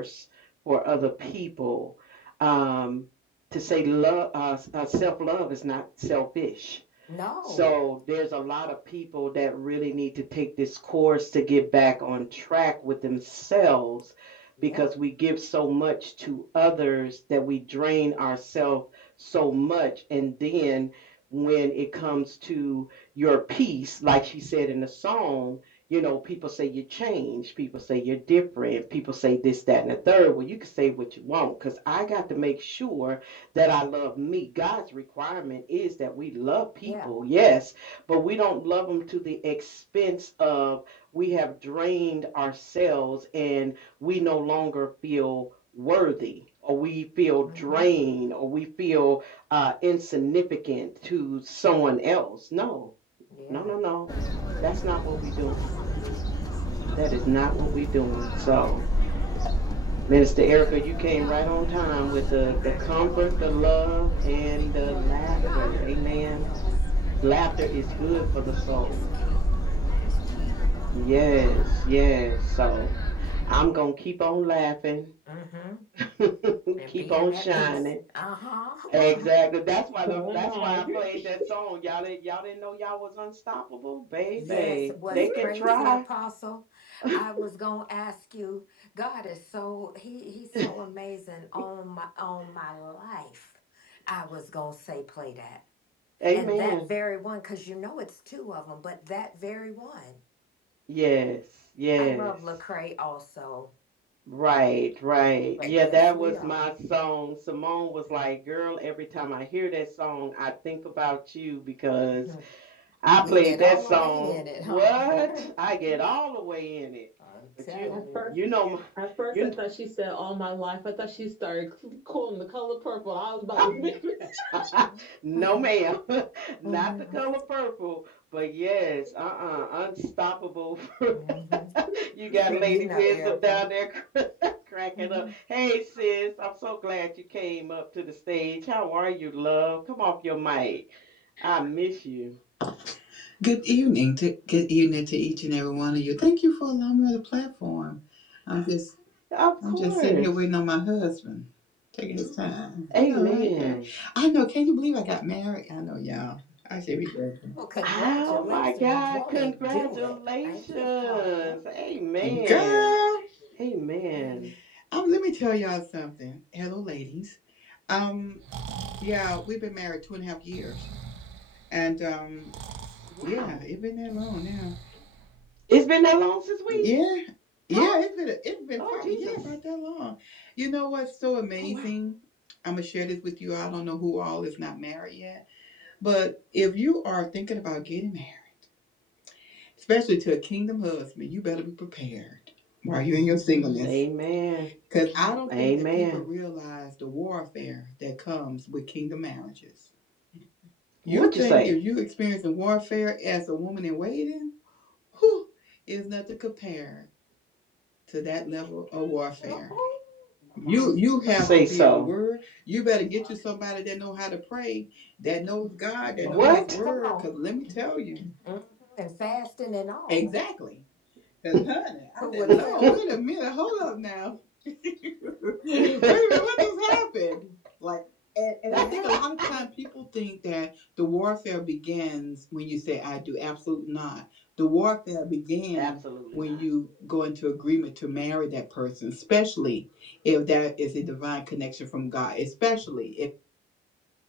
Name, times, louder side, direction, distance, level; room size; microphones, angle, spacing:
voice 1, 0.0-3.0 3.5-6.8 7.5-25.6 25.9-45.4 45.8-52.9 53.5-54.1 54.6-55.7 57.0-59.4 60.1-66.5 67.2-69.1 70.9-75.1 76.0-78.0 78.9-84.9 85.1-86.0 87.0-87.2 90.5-90.7 96.2-96.8 100.9-101.4 101.8-102.3 104.3-112.7 113.0-114.4 114.7-117.1 117.7-117.9 118.4-118.9 119.4-119.5 123.6-123.7 124.5-124.8 125.2-129.9 130.2-131.1 131.9-141.0 141.4-142.4 149.3-150.3 152.9-153.9 157.8-162.9 163.6-164.5 173.1-173.6 175.7-176.9 177.7-178.0 178.8-179.3 181.6-181.9 193.8-194.7 195.5-196.3 201.1-201.7 211.4-212.1 216.2-216.8 222.8-222.9 225.7-226.4 228.7-229.5 235.7-236.6, right 5 dB, 50° right, 0.7 m, -25 dB
voice 2, 7.1-7.8 14.6-14.9 36.9-37.1 47.4-47.9 53.3-53.7 62.3-63.2 66.3-66.7 68.8-69.5 69.8-70.6 75.3-75.9 76.8-77.8 78.1-79.3 84.4-95.6 96.3-100.2 102.0-103.7 105.6-106.7 112.2-112.4 113.2-115.5 115.9-116.1 117.2-118.3 118.7-118.8 123.6-123.9 125.3-125.7 126.6-127.2 131.1-131.7 132.3-133.6 135.0-135.3 141.4-141.6 157.6-161.6 164.1-164.6 209.4-210.9 211.3-211.6 213.2-213.3 213.7-213.8 216.3-216.5 216.8-217.2 218.4-220.3 222.2-223.2 227.4-227.5 228.7-229.2 229.5-229.6, left 5 dB, 50° left, 1.0 m, -36 dB
sound 1, 54.1-73.6, equal, 20° left, 0.9 m, -26 dB
voice 3, 80.1-81.3 85.1-85.7 117.9-118.3 119.0-124.7 129.6-129.7 131.9-132.1 132.5-132.6 133.3-133.4, right 1 dB, 15° right, 1.0 m, -32 dB
voice 4, 142.6-148.9 149.6-151.5 152.0-156.4 156.7-157.6 162.2-163.3 164.4-168.4 169.0-170.9 171.7-172.5 173.2-174.7 176.7-177.3 177.7-182.2 182.6-188.4 189.3-192.4 192.8-193.9 194.5-199.5 201.0-204.5 205.1-205.4 205.9-207.0 208.1-209.7 210.6-218.3 220.1-220.8 221.4-224.3 224.8-227.3 227.8-228.0 228.3-230.7 231.0-234.2 234.6-236.0 236.3-243.3, left 3 dB, 80° left, 1.7 m, -28 dB
Breathing, 168.2-175.6, right 7 dB, 85° right, 0.6 m, -41 dB
4.0 x 2.6 x 2.8 m
cardioid pair, 90°, 20 cm